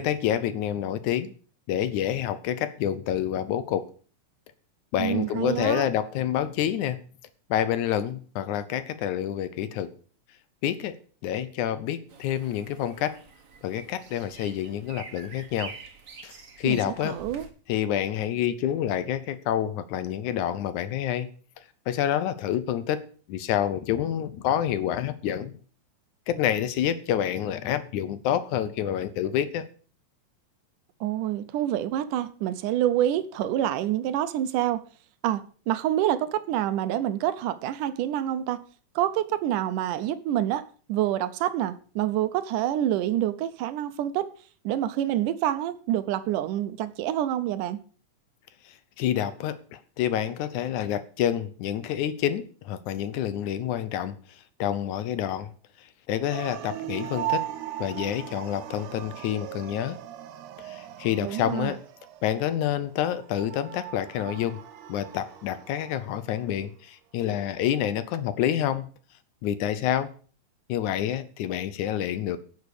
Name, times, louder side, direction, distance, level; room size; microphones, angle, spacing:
voice 1, 0.0-1.3 1.7-3.9 4.9-7.0 7.5-9.9 10.6-11.0 11.2-13.2 13.6-15.7 16.2-17.2 17.7-21.3 21.9-23.0 23.3-25.6 26.3-29.7 48.7-54.2 54.6-55.5 55.8-57.4 57.8-60.0 60.6-61.8 62.2-64.6 64.9-68.9 69.4-70.1 70.7-72.4, left 10 dB, 75° left, 2.2 m, -28 dB
voice 2, 5.0-5.9 16.6-17.5 31.0-34.8 35.2-38.6 39.0-40.6 40.9-44.2 44.6-47.8 61.2-61.8, right 12 dB, 90° right, 2.4 m, -27 dB
sound 1, 12.1-17.5, right 5 dB, 55° right, 0.9 m, -46 dB
sound 2, 56.3-66.4, right 13 dB, 70° right, 1.9 m, -38 dB
10.5 x 7.3 x 6.7 m
omnidirectional pair, 3.6 m